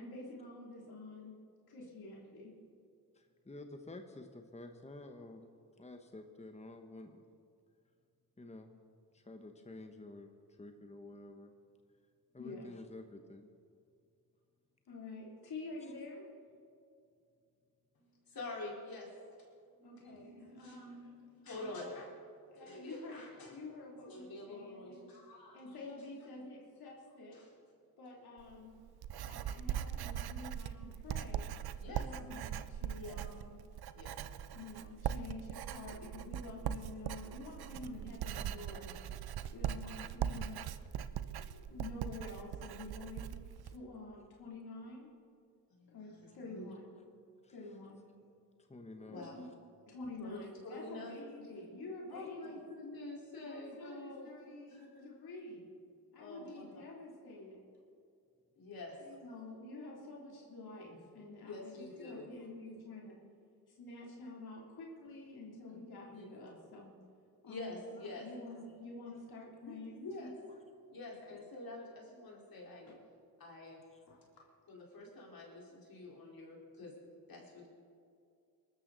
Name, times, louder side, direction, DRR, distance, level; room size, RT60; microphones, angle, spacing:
voice 1, 0.0-1.4 1.7-2.5 12.4-12.7 14.9-16.3 19.8-21.0 21.5-22.0 22.5-25.1 25.5-27.4 28.0-28.8 29.3-31.6 32.0-33.6 34.5-39.0 39.5-40.6 41.2-43.3 43.6-45.1 45.9-46.9 47.5-48.1 49.0-49.5 49.8-52.6 53.4-55.7 56.1-57.6 58.9-63.2 63.8-66.9 67.4-70.3 71.3-71.4 74.1-74.5, left 2 dB, 85° left, -3 dB, 3.4 m, -49 dB
voice 2, 3.1-5.5 5.8-7.2 8.4-8.7 9.1-10.3 10.6-11.5 12.3-13.5 47.4-47.5 48.7-49.3, left 2 dB, 20° left, 5 dB, 1.2 m, -50 dB
voice 3, 17.9-19.5 19.7-22.1 22.6-23.6 24.1-25.8 27.3-27.5 29.2-29.3 31.8-32.1 33.0-33.2 33.9-34.1 45.7-46.7 49.1-49.3 50.2-50.4 50.6-51.3 52.1-54.3 54.7-55.1 56.2-56.6 58.6-59.0 61.4-62.3 66.1-66.5 67.4-68.3 69.6-70.3 70.9-72.9 73.4-73.8 74.7-76.9 77.3-77.7, left 2 dB, 70° left, -3 dB, 4.7 m, -48 dB
Writing, 28.4-43.8, right 10 dB, 85° right, 0.6 m, -41 dB
22.5 x 13.0 x 4.1 m, 2.4 s
cardioid pair, 65°, 37 cm